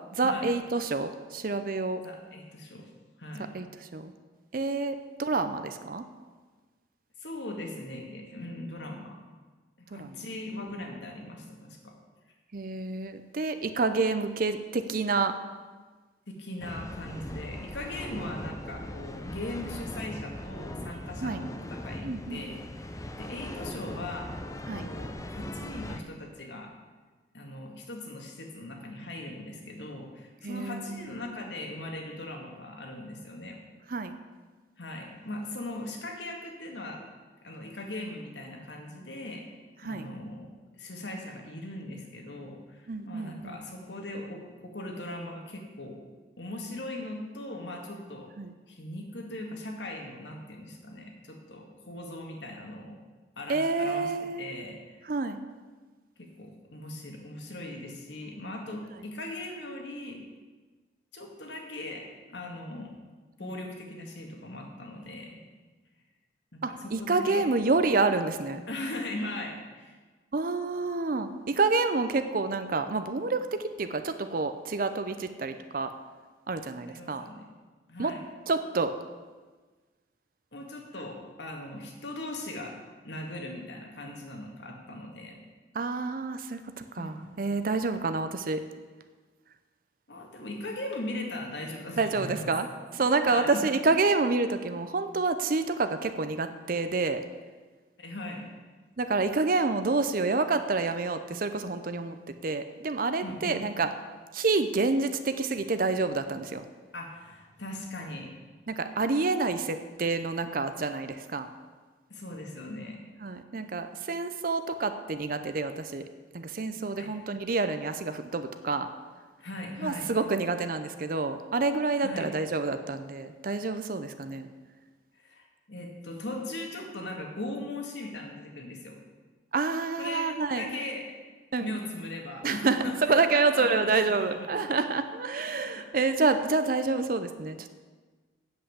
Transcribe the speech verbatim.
ザ・エイトショー調べよう。ザ・エイトショー、はい、ザ・エイトショー、えー、ドラマですか？そうですね、うん、ドラマドラマはちわぐらいまでありました確か。へー、でイカゲーム系的な。的な感じで、イカゲームはなんかこうゲーム主催者と参加者はい、の戦いで、でエイトショーははい、はちにんの人たちがあの一つの施設の中に入るんですけど、そのはちにんの中で生まれるドラマがあるんですよね。はい、はい。まあ、その仕掛け役っていうのはあのイカゲームみたいな感じであはい、の主催者がいるんですけど、うんまあ、なんかそこで起こるドラマが結構面白いのと、まあ、ちょっとうん、皮肉というか社会のなんていうんですかね、ちょっと構造みたいなのを表し、表してて、えー、はい、結構面白い、面白いですし、まあ、あとはい、イカゲームよりちょっとだけあの暴力的なシーンとかもあったので、なんかあ、そイこカゲームでよりあるんですね。はいはい。ああ、イカゲームも結構なんか、まあ、暴力的っていうか、ちょっとこう血が飛び散ったりとかあるじゃないですか。そうですね。もうはい。ちょっと、もうちょっとあの人同士が殴るみたいな感じなのがあったので、ああ、そういうことか。えー、大丈夫かな、私。まあ、でもイカゲーム見れたら大丈夫だと大丈夫です思います。か？そう、なんか私、イカゲーム見るときも、本当は血とかが結構苦手で、はいはい。だからイカゲームをどうしよう、やばかったらやめようって、それこそ本当に思ってて、でもあれっうんうん。てなんか、非現実的すぎて大丈夫だったんですよ。あ、確かに。なんかありえない設定の中じゃないですか。そうですよね。はい、なんか戦争とかって苦手で私、なんか戦争で本当にリアルに足が吹っ飛ぶとかはいはすごくい苦手なんですけど、あれぐらいだったらはい。大丈夫だったんで、大丈夫そうですかね。えっと、途中ちょっとなんか拷問シーンみたいなのが出てくるんですよ。あそれあ、はだい。け目をつむれば そこだけ目をつぶれば大丈夫。えーじゃあ、じゃあ大丈夫そうですね。ちょっ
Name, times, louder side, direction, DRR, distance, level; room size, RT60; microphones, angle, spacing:
voice 1, 0.1-2.0 3.5-4.1 4.5-6.0 9.9-10.1 12.5-15.3 21.2-21.4 22.0-22.4 24.7-24.9 30.4-31.1 33.9-34.1 39.8-40.1 42.9-43.6 48.4-48.5 53.5-54.7 55.0-55.4 66.6-68.6 70.3-75.9 76.5-77.2 78.0-78.1 78.5-78.9 85.7-88.6 92.0-92.7 92.9-97.2 99.0-102.2 102.4-103.9 104.3-106.6 108.7-111.5 113.2-116.0 116.3-118.9 119.8-124.5 129.5-130.7 131.5-131.7 132.4-137.7, right 3 dB, 50° right, 9 dB, 0.6 m, -28 dB
voice 2, 2.0-2.9 3.2-3.5 7.2-9.2 9.8-11.9 16.3-24.3 24.7-26.7 27.3-33.6 34.8-37.0 37.4-39.4 39.8-46.0 46.4-48.3 48.7-53.0 53.4-55.0 56.2-60.2 61.1-62.9 63.4-65.4 66.5-67.6 68.7-70.0 76.9-77.5 77.9-78.2 80.5-82.8 83.0-85.4 87.0-87.3 90.1-92.5 93.0-93.6 98.0-98.5 103.2-103.6 106.9-108.3 112.1-113.0 117.0-117.1 119.4-120.1 122.0-122.3 125.2-129.0 130.0-130.3 130.6-131.1 131.6-134.8 135.4-135.9, left 1 dB, 80° left, 2 dB, 2.1 m, -39 dB
magic casting energy, 16.6-26.0, left 1 dB, 20° left, 0.6 m, -39 dB
8.1 x 7.8 x 8.1 m, 1.3 s
head